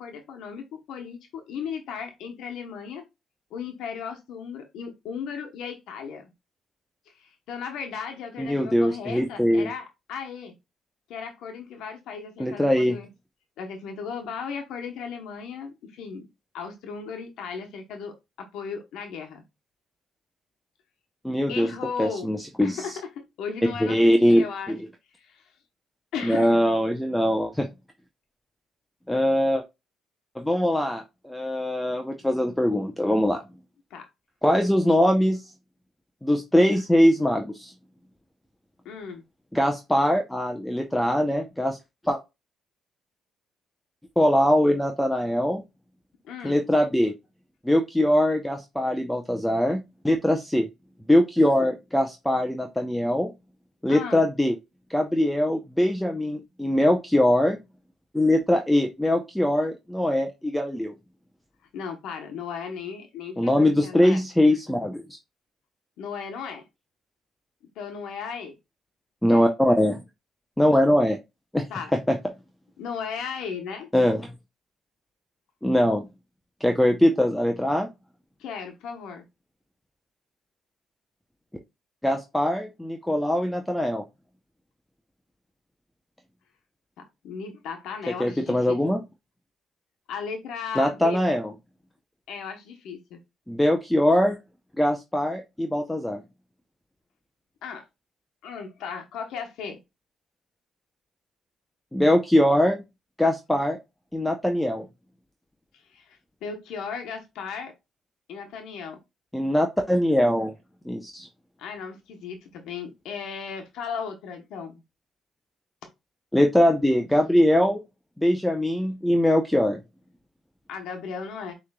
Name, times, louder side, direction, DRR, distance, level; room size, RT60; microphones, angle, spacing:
voice 1, 0.0-3.0 3.5-6.2 7.1-10.5 11.1-13.1 13.6-16.3 16.5-19.4 21.5-22.3 22.6-24.7 25.1-25.4 26.1-26.6 33.9-34.1 38.8-39.2 46.2-46.6 53.9-54.2 61.7-64.2 66.0-66.6 67.8-68.6 69.3-69.5 71.7-71.9 72.8-73.9 78.4-79.2 87.0-88.8 90.1-91.2 92.3-93.2 97.6-97.8 98.4-99.8 105.7-107.7 108.3-109.0 111.6-114.8 120.7-121.5, left 6 dB, 85° left, 4 dB, 0.9 m, -36 dB
voice 2, 8.4-9.7 12.4-13.0 21.2-21.7 22.0-23.0 23.8-24.8 26.2-27.7 29.1-29.6 30.4-33.4 34.4-35.4 36.2-37.7 39.5-41.8 42.0-42.2 44.2-45.6 46.4-47.1 47.6-50.7 51.1-53.3 53.8-54.5 54.9-57.6 58.1-60.9 63.4-65.2 69.2-70.0 70.6-71.2 71.5-71.7 72.1-72.2 73.9-74.2 75.6-76.0 76.6-77.9 82.0-84.0 88.2-89.0 90.8-91.5 93.5-94.4 94.8-96.2 101.9-102.8 103.2-103.8 104.1-104.9 109.3-110.5 110.9-111.3 116.3-117.8 118.2-119.8, left 1 dB, 5° left, 4 dB, 0.7 m, -22 dB
6.3 x 3.2 x 2.2 m, 0.23 s
cardioid pair, 90°, 0 cm